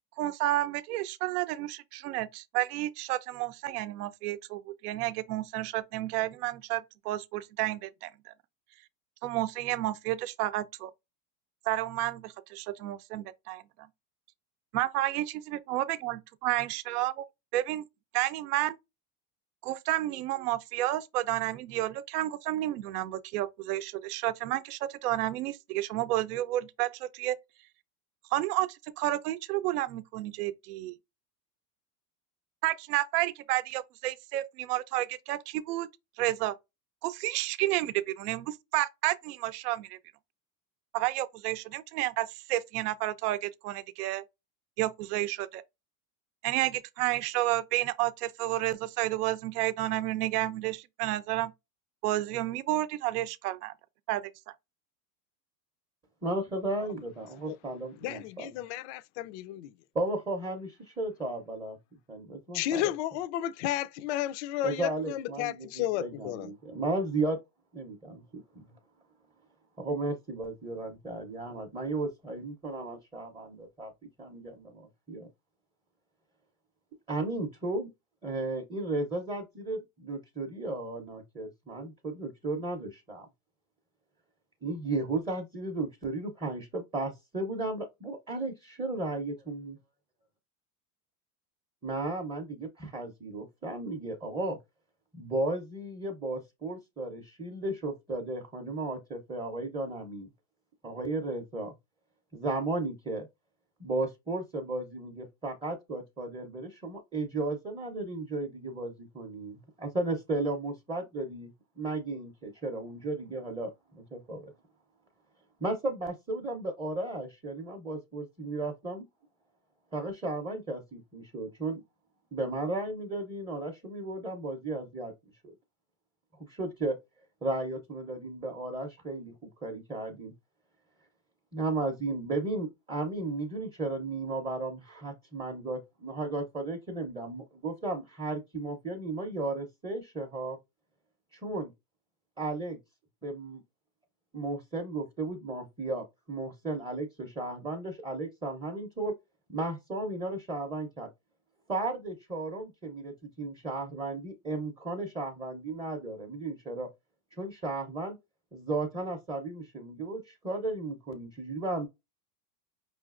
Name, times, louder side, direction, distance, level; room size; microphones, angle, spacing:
voice 1, 0.2-8.3 9.2-10.9 11.7-13.6 14.7-17.2 17.5-17.8 18.1-18.8 19.6-27.4 28.3-30.9 32.6-35.9 36.2-36.5 37.0-40.0 40.9-44.2 44.8-45.6 46.4-51.5 52.0-53.7 54.1-54.2, right 15 dB, 75° right, 0.6 m, -31 dB
voice 2, 56.2-58.6 59.9-61.8 62.1-62.9 64.6-67.4 67.7-68.7 69.8-73.9 74.2-75.3 77.1-77.9 78.2-83.3 84.6-89.7 91.8-94.6 95.1-100.3 100.8-101.7 102.3-103.3 103.8-114.5 115.6-119.1 119.9-121.8 122.3-125.1 125.4-125.5 126.4-127.0 127.4-129.3 129.6-130.3 131.5-140.6 141.3-141.7 142.4-142.8 143.2-143.6 144.3-149.1 149.5-151.1 151.7-156.9 157.4-158.2 158.5-161.9, right 2 dB, 10° right, 0.6 m, -34 dB
voice 3, 58.0-59.7 62.5-66.5, left 13 dB, 50° left, 0.4 m, -33 dB
5.3 x 3.2 x 2.4 m
supercardioid pair, 140°, 47 cm